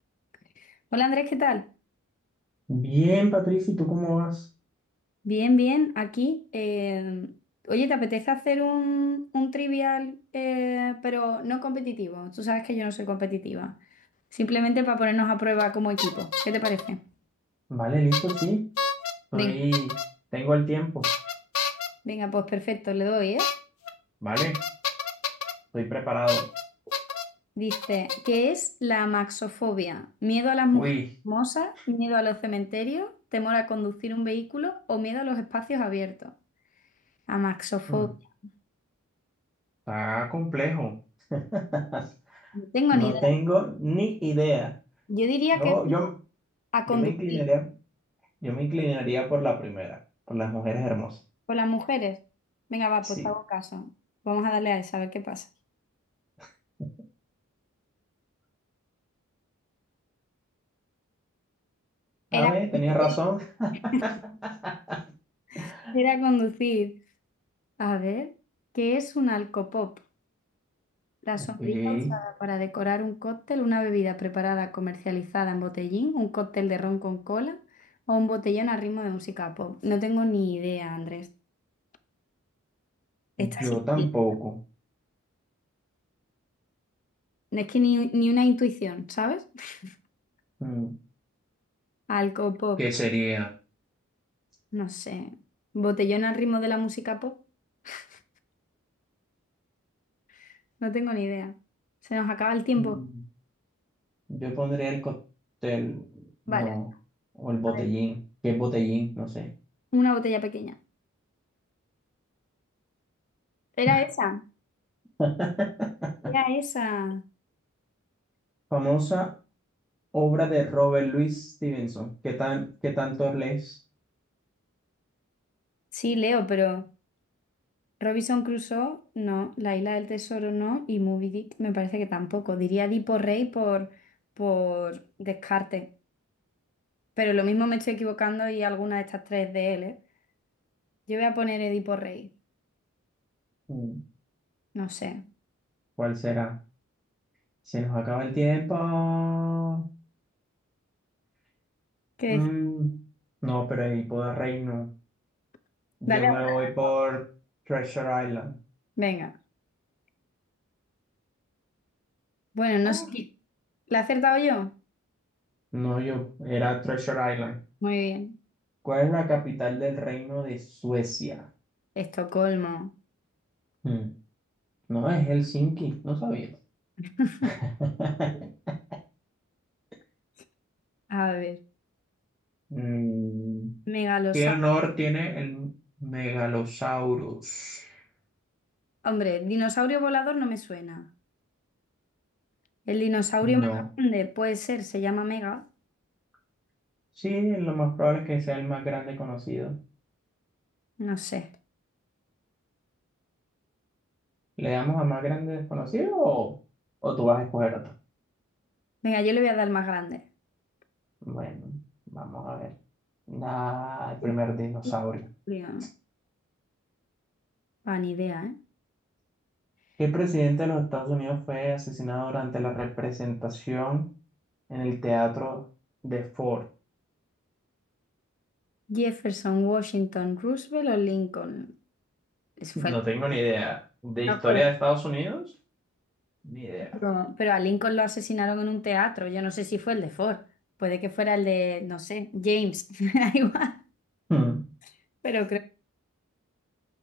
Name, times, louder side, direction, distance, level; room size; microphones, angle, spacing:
voice 1, 0.9-1.7 5.2-7.3 7.7-13.8 14.3-17.0 19.3-19.6 22.0-23.5 27.6-30.9 31.2-36.3 37.3-38.1 42.5-43.3 45.1-45.9 46.7-47.4 51.5-52.2 52.7-53.9 54.3-55.4 62.3-62.5 63.9-64.0 65.5-67.0 67.8-68.3 68.7-69.9 71.3-77.6 78.1-81.3 83.4-84.1 87.5-89.9 92.1-92.8 94.7-95.4 95.7-97.3 97.9-98.0 100.8-101.6 102.1-103.0 106.5-106.7 107.7-107.8 109.9-110.8 113.8-114.4 116.3-117.2 125.9-126.9 128.0-133.9 134.4-135.9 137.2-140.0 141.1-142.3 144.7-145.2 152.2-152.5 156.1-156.9 159.0-159.3 162.5-163.3 163.9-164.7 167.8-168.4 172.0-172.9 177.0-177.6 181.1-181.6 183.9-184.6 189.0-191.1 192.9-195.6 201.0-201.5 209.0-210.2 214.2-214.3 214.8-214.9 215.5-215.9 217.9-218.6 228.9-231.7 232.6-233.0 233.3-233.4 234.3-234.6 236.8-240.4 240.8-243.8 245.2-245.6, left 4 dB, 35° left, 0.4 m, -27 dB
voice 2, 2.7-4.4 17.7-18.7 19.3-19.9 20.3-21.1 24.2-24.6 25.7-26.4 30.7-31.0 37.9-38.1 39.9-40.9 41.3-42.0 42.3-42.4 42.9-44.7 45.6-46.1 46.9-47.7 48.4-50.0 50.3-51.2 53.0-53.3 62.3-64.1 64.4-65.0 65.5-66.0 71.3-72.2 83.4-84.6 90.6-91.0 92.8-93.5 102.8-103.1 104.3-105.2 105.6-106.9 107.4-108.2 108.4-109.5 113.9-114.0 115.2-116.3 118.7-119.3 120.1-123.8 143.7-144.0 146.0-146.6 147.6-149.9 152.3-153.0 153.4-154.9 156.0-157.2 157.7-158.5 162.8-163.1 165.7-167.6 168.8-171.5 173.8-174.1 174.9-176.5 177.4-178.8 182.7-183.8 184.3-185.7 186.0-188.0 193.4-193.8 197.2-199.8 204.6-206.5 207.0-207.8 211.2-211.8 212.1-212.7 213.3-215.2 220.0-224.1 224.7-225.6 226.0-226.7 232.7-235.5 236.4-236.9 244.3-244.7, equal, ahead, 1.0 m, -27 dB
sound 1, 15.6-15.7 16.0-16.9 18.1-18.5 18.8-19.1 19.7-20.1 21.0-21.9 23.4-23.6 23.9-24.0 24.4-25.5 26.3-26.6 26.9-27.2 27.7-28.4, left 7 dB, 80° left, 0.6 m, -28 dB
8.4 x 3.4 x 3.4 m
head